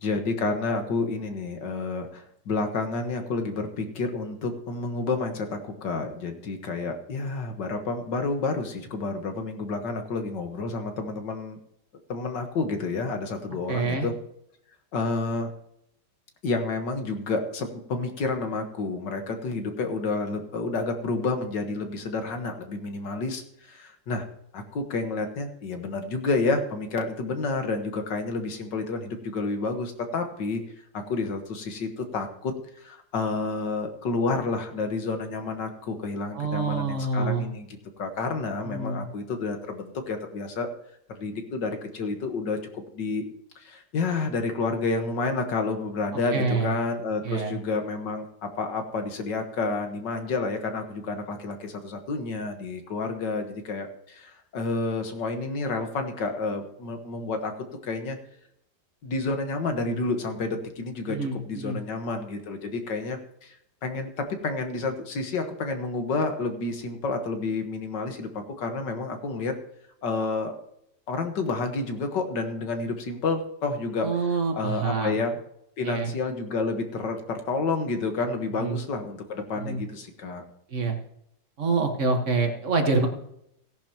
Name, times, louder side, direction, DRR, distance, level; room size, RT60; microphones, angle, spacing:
voice 1, 0.0-11.6 12.1-14.1 14.9-15.5 16.4-24.2 24.5-30.6 30.9-32.5 32.8-37.7 38.0-40.7 41.1-43.2 43.6-57.5 57.8-58.2 59.0-61.2 61.5-63.6 63.8-69.5 70.0-70.5 71.1-74.1 74.5-75.4 75.8-80.4, left 3 dB, 75° left, 5 dB, 2.1 m, -30 dB
voice 2, 13.7-14.1 36.3-37.5 38.6-39.1 46.3-46.7 47.2-47.5 61.1-61.8 74.0-75.2 75.8-76.1 78.6-78.8 79.6-79.8 80.7-81.0 81.6-83.1, right 4 dB, 45° right, 4 dB, 1.7 m, -26 dB
17.0 x 10.5 x 3.0 m, 0.76 s
omnidirectional pair, 1.9 m